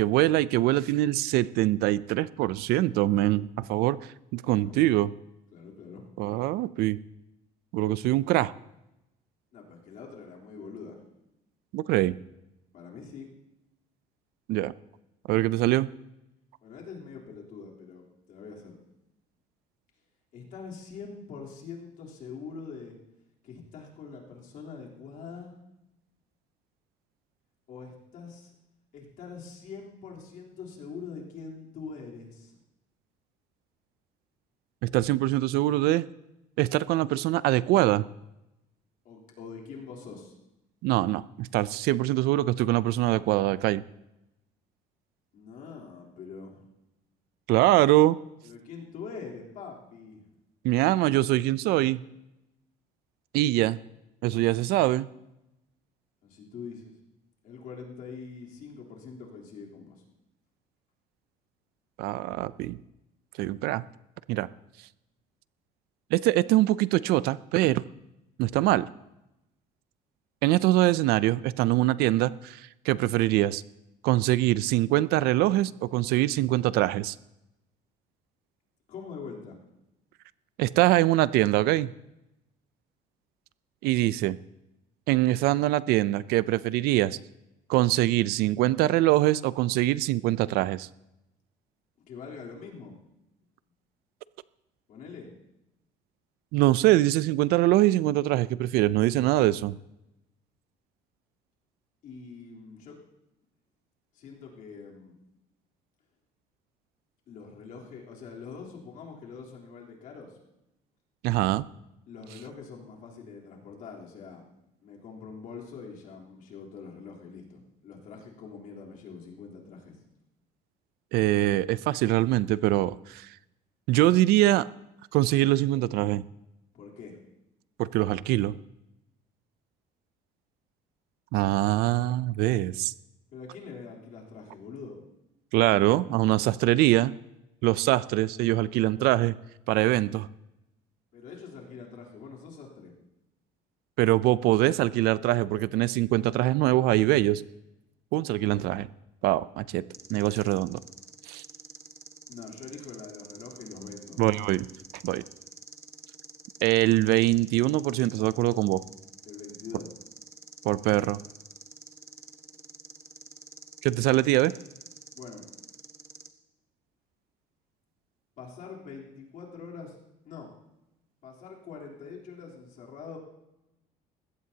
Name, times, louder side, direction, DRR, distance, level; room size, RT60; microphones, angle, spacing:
voice 1, 0.0-4.0 4.3-5.1 6.2-7.0 7.7-8.5 11.7-12.2 14.5-14.7 15.3-15.9 34.8-36.0 36.6-38.0 40.8-43.8 47.5-48.2 50.6-52.0 53.3-53.8 54.2-55.1 62.0-62.8 63.4-63.8 64.3-64.5 66.1-67.8 68.4-68.9 70.4-72.6 72.9-73.6 74.0-77.1 80.6-81.9 83.8-84.4 85.1-87.2 87.7-90.9 96.5-99.8 111.2-111.6 121.1-123.3 123.9-124.7 125.1-126.2 127.8-128.5 131.3-132.9 135.5-137.1 137.6-139.3 139.7-140.3 144.0-147.4 148.1-148.9 149.2-149.8 150.1-150.8 151.3-151.4 154.2-154.7 155.0-155.2 156.6-158.8 160.6-161.2 163.8-164.5, right 16 dB, 70° right, 18 dB, 0.4 m, -23 dB
voice 2, 5.5-6.0 9.5-11.0 12.7-13.3 16.6-18.8 20.3-23.0 23.4-25.6 27.7-28.5 28.9-32.6 39.0-40.3 45.3-46.7 48.4-50.3 56.2-56.9 57.4-60.0 78.9-79.6 92.1-92.9 94.9-95.3 102.0-103.0 104.1-105.2 107.3-110.4 112.1-114.5 114.8-120.0 126.7-127.2 133.3-135.0 141.1-142.9 152.3-154.2 159.2-159.9 165.1-165.4 168.4-170.0 170.2-170.5 171.2-173.2, left 5 dB, 50° left, -2 dB, 3.5 m, -44 dB
sound 1, 149.9-166.3, right 4 dB, 15° right, 0.9 m, -49 dB
20.0 x 16.5 x 2.8 m, 0.90 s
cardioid pair, 170°, 17 cm